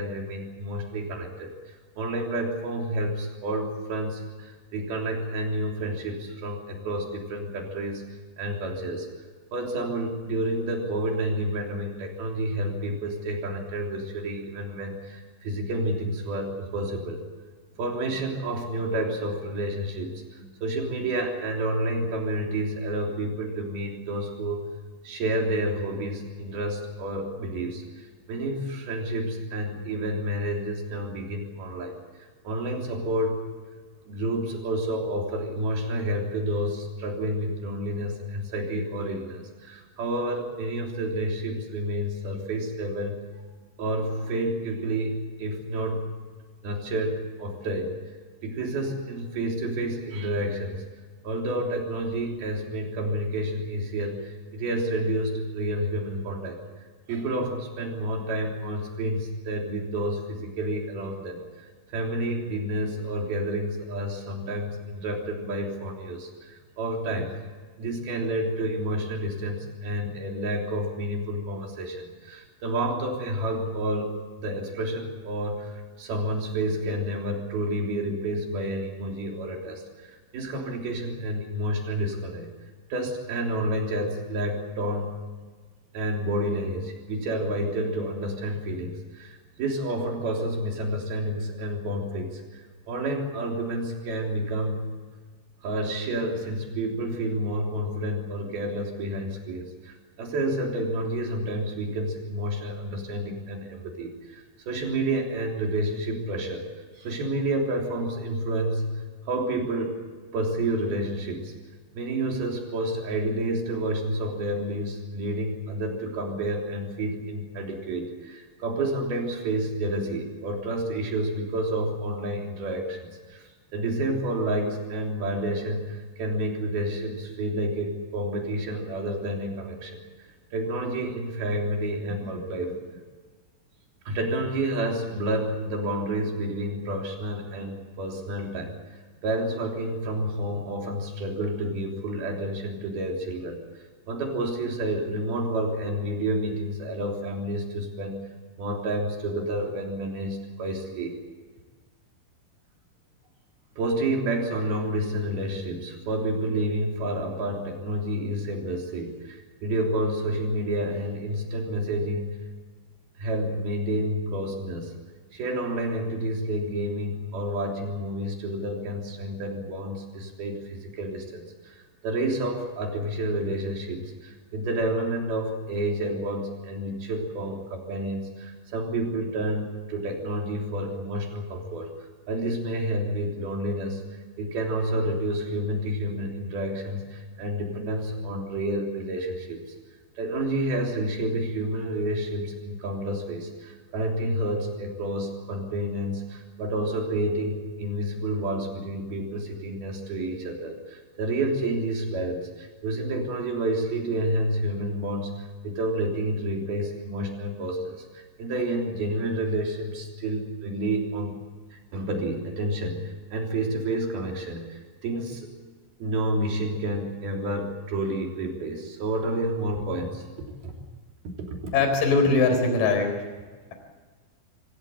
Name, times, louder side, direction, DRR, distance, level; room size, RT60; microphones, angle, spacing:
voice 1, 0.0-8.0 8.4-9.1 9.5-17.2 17.8-24.6 25.0-31.9 32.2-33.4 34.1-43.2 43.8-46.1 46.6-47.9 48.4-50.8 51.2-56.6 57.1-67.3 67.8-82.5 82.9-85.2 85.9-94.9 95.6-106.7 107.0-110.0 110.3-111.5 111.9-123.4 123.7-130.0 130.5-133.0 134.1-138.7 139.2-143.6 144.1-148.3 148.6-151.2 153.8-162.4 163.2-164.9 165.3-181.9 182.3-189.6 190.2-211.4 211.7-215.5 216.0-220.2 220.6-220.7 221.5-221.7, right 1 dB, 55° right, 1 dB, 5.1 m, -29 dB
voice 2, 221.7-223.1, left 4 dB, 45° left, 6 dB, 5.4 m, -21 dB
25.0 x 18.0 x 8.3 m, 1.4 s
omnidirectional pair, 5.6 m